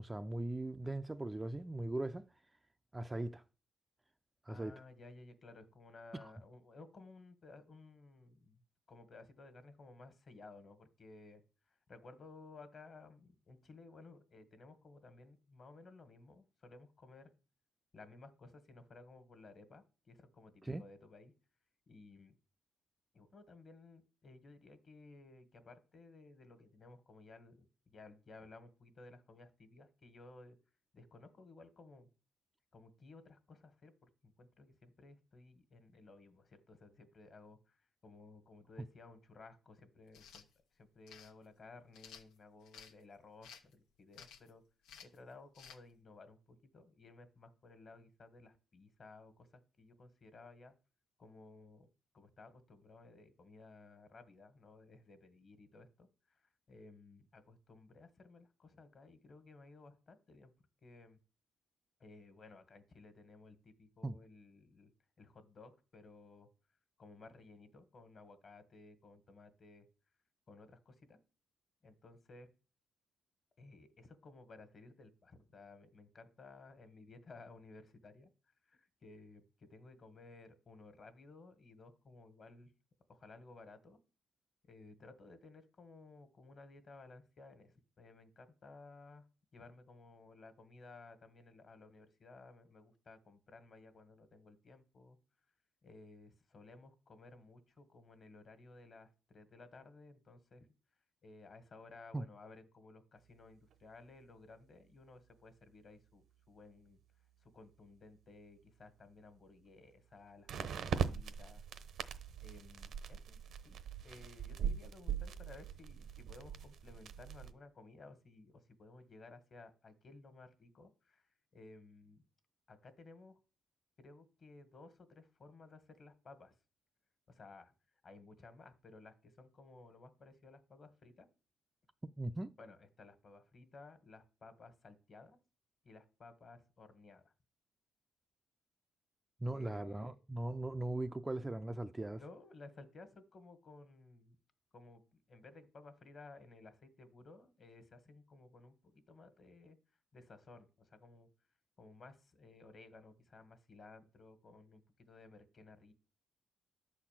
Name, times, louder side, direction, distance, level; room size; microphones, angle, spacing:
voice 1, 0.0-2.3 2.9-3.4 4.5-4.8 6.1-6.2 20.6-20.8 64.0-64.2 102.1-102.3 132.2-132.5 139.4-142.2, right 2 dB, 15° right, 0.4 m, -39 dB
voice 2, 4.5-8.6 8.9-11.4 11.7-17.3 17.9-21.3 21.9-22.3 23.1-30.6 30.9-32.1 32.7-40.5 40.7-44.6 45.0-50.7 51.2-51.9 52.1-60.5 60.8-61.2 62.0-64.9 65.2-66.5 67.0-69.9 70.5-71.2 71.8-72.5 73.6-78.3 78.6-82.7 83.1-84.0 84.7-89.3 89.5-95.2 95.8-100.7 101.2-107.0 107.4-112.0 112.4-113.8 114.0-122.3 122.7-123.4 124.0-126.6 127.3-127.7 128.0-131.3 132.6-135.4 135.8-137.3 139.5-140.2 141.8-144.4 144.7-145.0 145.3-149.8 150.1-151.3 151.8-155.9, left 3 dB, 45° left, 1.7 m, -57 dB
sound 1, 40.1-40.5 41.1-41.3 41.9-42.9 43.4-43.7 44.1-44.5 44.8-45.2 45.5-45.8, left 7 dB, 90° left, 0.9 m, -55 dB
various sounds of a record player, 103.7-103.8 110.5-117.5, right 7 dB, 70° right, 0.8 m, -41 dB
11.0 x 4.3 x 7.4 m
cardioid pair, 90°, 0 cm